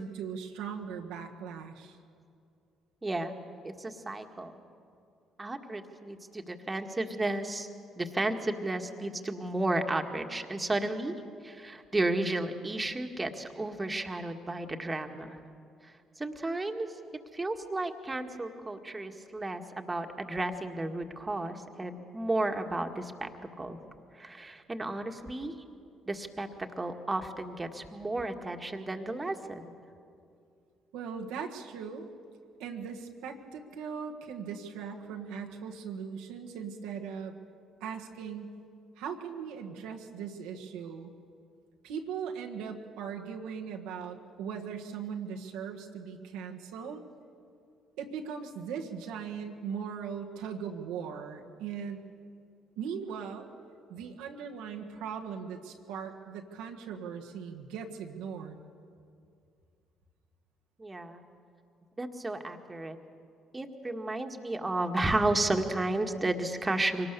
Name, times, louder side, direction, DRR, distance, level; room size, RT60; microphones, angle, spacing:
voice 1, 0.0-2.0 30.9-32.1 32.6-37.3 37.8-38.5 39.0-41.1 41.8-47.0 48.0-52.0 52.8-53.5 53.9-58.6, right 6 dB, 75° right, 2 dB, 1.6 m, -39 dB
voice 2, 3.0-3.3 3.6-4.5 5.4-7.7 8.0-11.2 11.4-15.4 15.8-16.9 17.3-23.3 23.6-23.8 24.1-25.5 26.1-26.5 26.8-29.7 60.8-61.2 62.0-63.0 63.5-67.1, right 2 dB, 20° right, 4 dB, 1.9 m, -33 dB
24.0 x 18.5 x 6.9 m, 2.4 s
hypercardioid pair, 55°, 0 cm